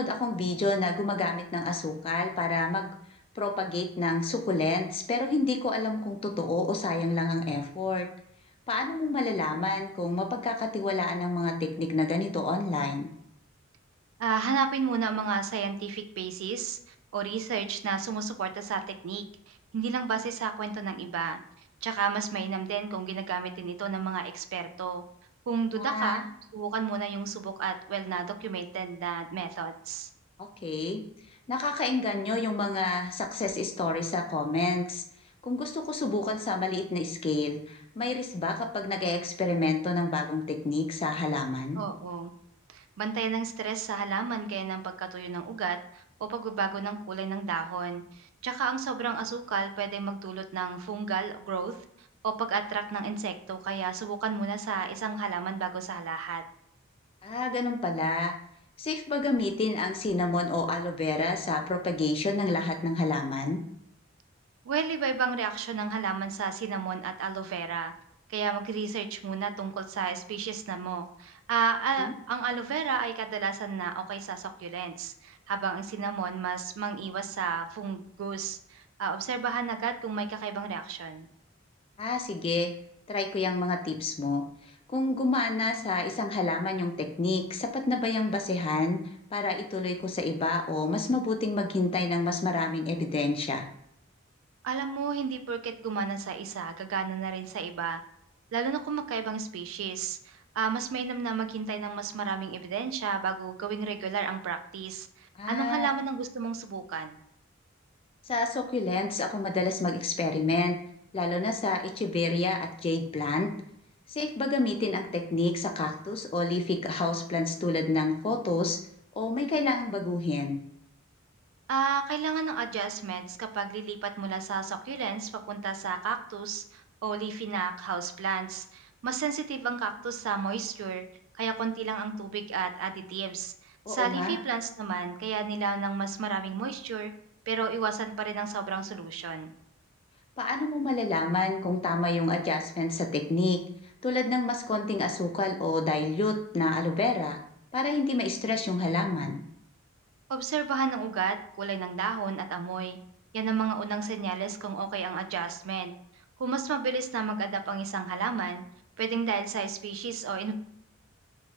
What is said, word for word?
Akong video na gumagamit ng asukal para mag-propagate ng succulents pero hindi ko alam kung totoo o sayang lang ang effort. Paano mo malalaman kung mapagkakatiwalaan ng mga teknik na ganito online? Ah, hanapin muna ang mga scientific basis o research na sumusuporta sa technique, hindi lang base sa kwento ng iba. Tsaka mas mainam din kung ginagamit din ito ng mga eksperto. Kung duda ka, Ah, subukan muna yung subok at well na documented na methods. okay. Nakakaengganyo yung mga success stories sa comments. Kung gusto ko subukan sa maliit na scale, may risk ba kapag nag-eeksperimento ng bagong teknik sa halaman? Oo. Bantayan ng stress sa halaman gaya ng pagkatuyo ng ugat o pagbabago ng kulay ng dahon. Tsaka ang sobrang asukal pwede magdulot ng fungal growth o pag-attract ng insekto kaya subukan muna sa isang halaman bago sa lahat. Ah, ganun pala. Safe ba gamitin ang cinnamon o aloe vera sa propagation ng lahat ng halaman? Well, iba-ibang reaksyon ng halaman sa cinnamon at aloe vera. Kaya mag-research muna tungkol sa species na mo. Ah, ah, Hmm? ang aloe vera ay kadalasan na okay sa succulents, habang ang cinnamon mas mang-iwas sa fungus. Ah, obserbahan agad kung may kakaibang reaksyon. Ah, sige. Try ko yung mga tips mo. Kung gumana sa isang halaman yung technique, sapat na ba yung basehan para ituloy ko sa iba o mas mabuting maghintay ng mas maraming ebidensya? Alam mo, hindi porket gumana sa isa, gagana na rin sa iba. Lalo na kung magkaibang species. Ah, mas mainam na maghintay ng mas maraming ebidensya bago gawing regular ang practice. Anong Ah, halaman ang gusto mong subukan? sa succulents ako madalas mag-experiment, lalo na sa echeveria at jade plant. Safe ba gamitin ang technique sa cactus o leafy houseplants tulad ng photos o may kailangang baguhin? Ah, kailangan ng adjustments kapag lilipat mula sa succulents papunta sa cactus o leafy na houseplants. Mas sensitive ang cactus sa moisture, kaya konti lang ang tubig at additives. Sa Oo nga. leafy plants naman, kaya nila ng mas maraming moisture, pero iwasan pa rin ang sobrang solution. Paano mo malalaman kung tama yung adjustment sa technique tulad ng mas konting asukal o dilute na aloe vera para hindi ma-stress yung halaman? Obserbahan ng ugat, kulay ng dahon at amoy. Yan ang mga unang senyales kung okay ang adjustment. Kung mas mabilis na mag-adapt ang isang halaman, pwedeng dahil sa species o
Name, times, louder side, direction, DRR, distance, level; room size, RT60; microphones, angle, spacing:
voice 1, 0.0-2.9 3.4-8.1 8.7-13.1 25.8-26.2 30.6-31.0 31.5-35.0 35.4-41.8 57.2-58.3 58.8-63.6 72.0-72.1 82.0-82.7 83.1-84.4 84.9-89.0 89.3-93.7 105.4-105.9 108.3-110.8 111.1-113.5 114.1-118.8 119.2-120.6 133.9-134.4 140.4-143.6 144.0-147.4 147.7-149.4, left 3 dB, 30° left, 5 dB, 0.3 m, -29 dB
voice 2, 14.2-16.8 17.1-21.4 21.8-25.0 25.5-30.1 41.8-42.3 42.7-51.8 52.2-56.4 64.7-67.9 68.3-81.3 94.6-98.0 98.5-105.1 105.5-107.2 121.7-131.0 131.4-137.1 137.5-139.5 150.3-153.0 153.3-155.9 156.4-158.6 159.0-160.5, right 6 dB, 90° right, 8 dB, 0.3 m, -32 dB
3.0 x 2.2 x 2.8 m, 0.71 s
head